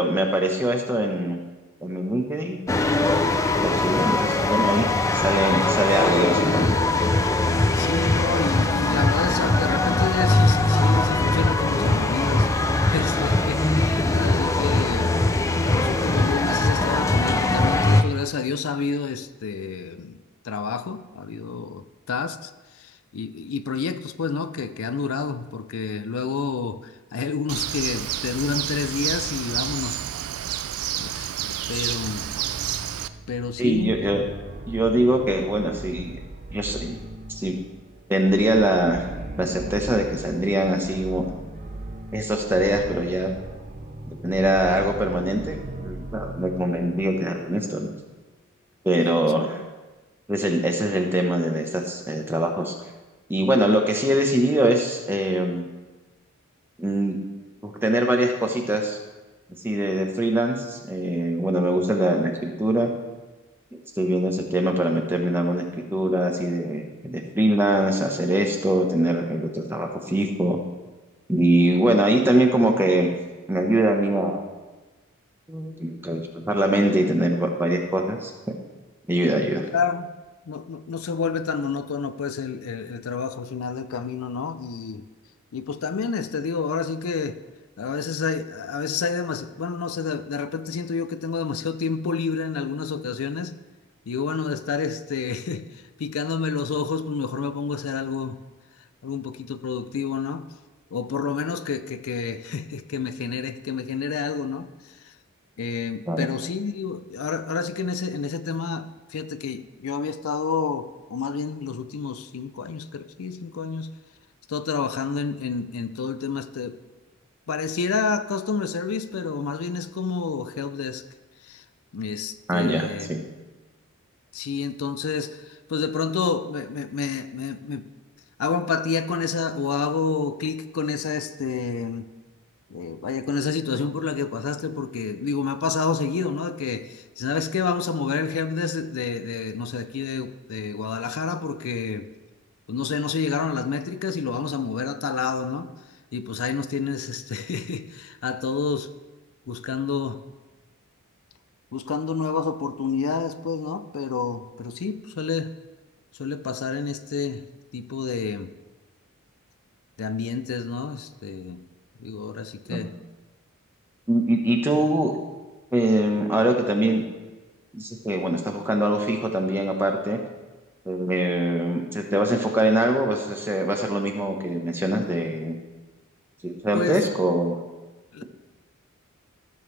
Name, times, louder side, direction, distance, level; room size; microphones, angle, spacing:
voice 1, 0.0-1.4 1.8-2.9 3.6-6.7 33.6-34.2 34.7-36.1 36.5-37.0 37.3-37.6 38.1-39.0 39.4-41.3 42.1-43.3 44.1-47.9 48.8-49.6 50.3-52.7 53.3-55.6 56.8-57.2 57.6-59.0 59.6-62.9 63.7-65.6 65.9-70.6 71.3-73.1 73.5-74.5 75.5-78.3 79.1-79.7 106.1-106.3 122.5-123.2 162.7-162.8 164.1-165.1 165.7-167.0 167.7-170.2 170.8-175.5 176.4-177.6, right 1 dB, 10° right, 1.0 m, -23 dB
sound 1, 2.7-18.0, left 2 dB, 15° left, 0.4 m, -21 dB
voice 2, 7.7-12.5 12.8-15.2 15.5-20.2 20.4-22.5 22.8-30.0 31.0-32.3 33.3-34.0 49.4-49.7 79.7-80.1 80.5-85.1 85.5-87.4 87.8-93.6 94.1-98.4 99.0-100.5 100.9-104.7 105.0-105.1 105.6-114.0 114.5-116.8 117.5-121.0 121.5-121.6 121.9-123.1 124.3-127.9 128.4-132.0 132.7-142.1 142.7-145.7 146.1-148.9 149.5-150.2 151.7-155.6 156.2-157.5 157.7-158.5 160.0-161.6 162.0-162.9 176.7-177.1 178.1-178.2, left 5 dB, 75° left, 0.4 m, -29 dB
Bird, 27.5-33.1, right 11 dB, 90° right, 0.4 m, -29 dB
sound 2, 32.1-47.7, right 1 dB, 35° right, 0.6 m, -38 dB
14.0 x 7.0 x 3.3 m
head